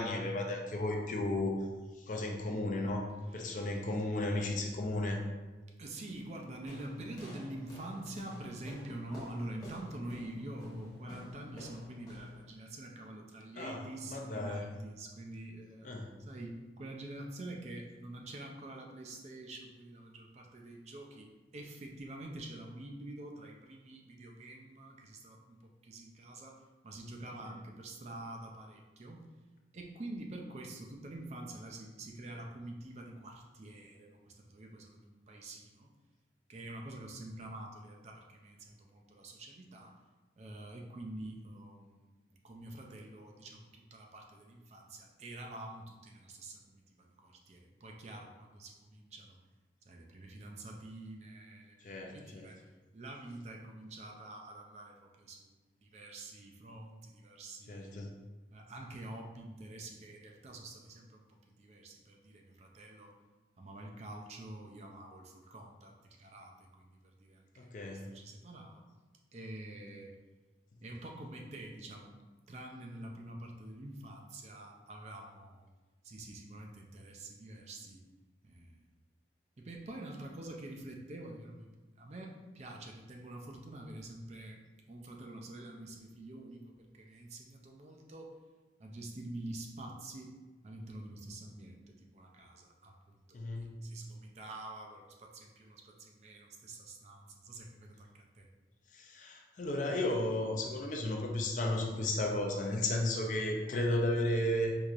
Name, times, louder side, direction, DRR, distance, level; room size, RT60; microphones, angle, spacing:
voice 1, 0.0-1.6 2.1-3.1 3.3-5.2 13.6-13.8 14.1-14.6 15.8-16.1 51.8-52.5 57.7-58.1 67.7-68.1 93.3-93.8 98.9-104.8, left 1 dB, 45° left, 1 dB, 0.4 m, -33 dB
voice 2, 3.3-3.6 5.8-29.3 29.7-35.9 36.5-39.9 40.4-42.1 42.4-49.4 49.9-55.6 55.8-58.0 58.5-63.1 63.6-68.8 69.3-70.2 70.8-72.1 72.5-75.7 76.0-78.0 78.4-78.8 79.6-81.7 82.0-84.6 84.9-88.3 88.8-90.3 90.6-98.5, right 1 dB, 35° right, 1 dB, 0.4 m, -47 dB
sound 1, 6.7-12.5, left 2 dB, 20° left, 1.0 m, -48 dB
4.6 x 2.7 x 2.4 m, 1.2 s
head